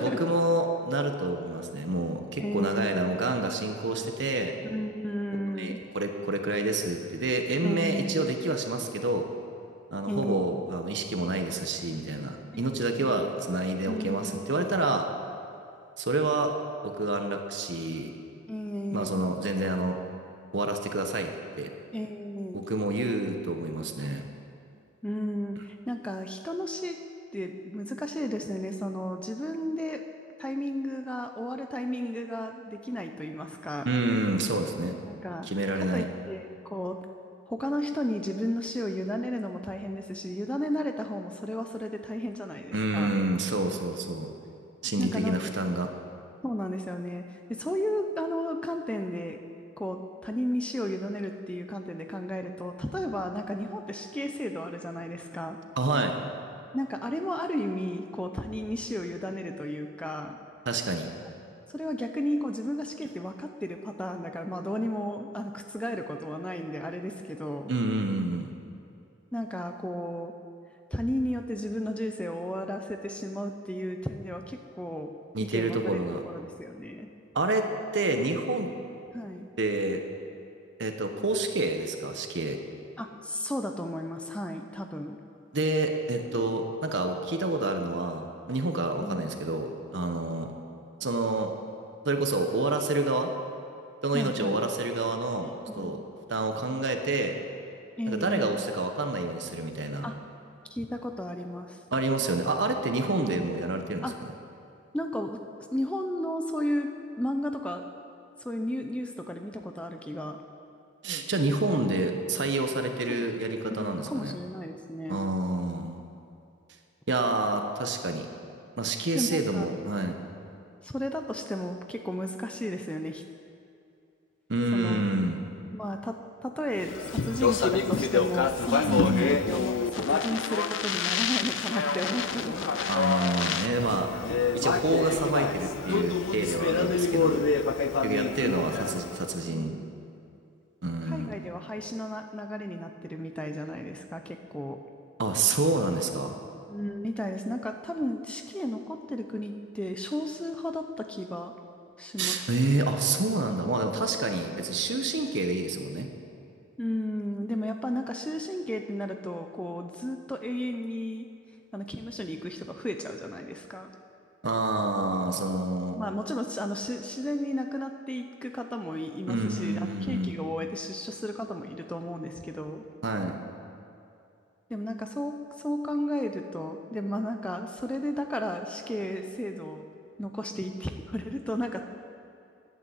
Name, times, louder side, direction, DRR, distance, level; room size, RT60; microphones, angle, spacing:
voice 1, 0.0-4.5 5.6-9.2 9.9-15.0 16.0-16.5 16.8-18.1 18.9-20.0 20.5-21.3 21.6-21.7 22.5-24.2 33.8-35.0 35.4-36.1 42.7-44.3 44.8-45.9 55.8-56.2 60.7-61.1 67.7-68.5 75.3-76.2 77.3-77.6 77.9-78.7 79.6-80.0 80.8-82.6 85.5-90.5 91.0-91.5 92.0-93.3 94.0-95.5 95.8-96.0 96.3-97.4 98.1-100.1 101.9-104.1 111.0-114.3 115.1-116.0 117.1-118.3 118.8-120.2 124.5-125.4 128.8-129.3 132.8-134.1 134.5-137.4 138.0-139.8 140.8-141.3 145.2-146.4 152.2-156.1 164.4-166.0 169.3-170.3 173.0-173.4, right 2 dB, 65° right, 6 dB, 1.0 m, -28 dB
voice 2, 2.4-3.1 4.6-5.8 7.6-8.3 10.1-10.6 12.5-13.3 13.9-14.7 18.5-19.1 21.9-22.6 25.0-27.0 27.3-30.0 30.4-33.9 35.1-35.5 35.7-37.0 37.5-43.2 45.0-45.4 46.4-49.4 49.8-55.6 56.7-60.4 61.7-67.7 69.3-70.3 70.9-75.1 75.5-77.1 79.1-79.5 83.0-85.2 89.0-89.3 94.1-94.6 95.4-96.0 98.0-98.6 100.0-100.1 100.7-101.8 103.1-103.5 104.0-104.2 104.9-107.9 108.4-110.4 113.1-115.2 119.1-119.7 120.8-123.2 124.7-125.0 125.7-126.1 126.4-132.8 139.5-140.2 141.0-144.8 146.7-151.5 152.0-152.5 156.8-161.3 161.7-163.9 166.0-172.8 174.7-179.9 180.2-181.8, equal, 5° left, 5 dB, 0.6 m, -34 dB
Speech, 126.9-139.2, left 5 dB, 75° left, 0.5 m, -27 dB
11.0 x 8.8 x 8.0 m, 2.5 s
head